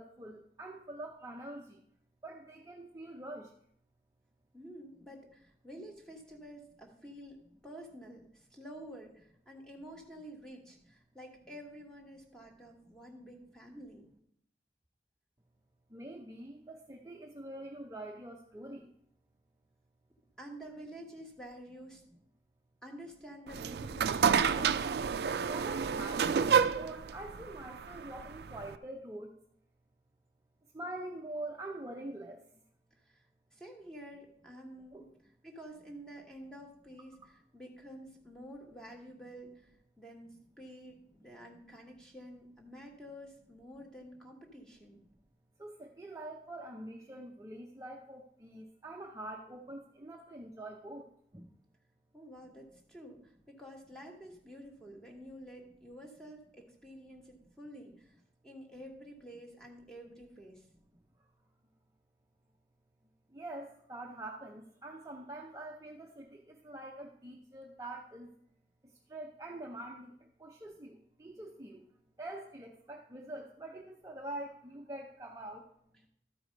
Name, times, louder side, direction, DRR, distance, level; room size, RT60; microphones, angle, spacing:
voice 1, 0.0-1.8 2.2-3.5 15.9-18.9 25.5-29.3 30.7-32.4 34.9-35.1 45.6-51.5 61.2-61.3 63.3-68.3 68.8-71.8 72.2-75.7, right 1 dB, 20° right, 0 dB, 0.6 m, -45 dB
voice 2, 4.5-14.1 20.4-22.0 22.8-24.9 33.0-33.3 33.5-35.1 35.4-39.7 40.0-45.0 52.1-58.1 58.4-60.7, equal, 5° left, 1 dB, 1.4 m, -50 dB
elevator door city Moscow, 23.5-28.8, right 6 dB, 65° right, 0.4 m, -30 dB
13.0 x 4.8 x 5.2 m, 0.70 s
head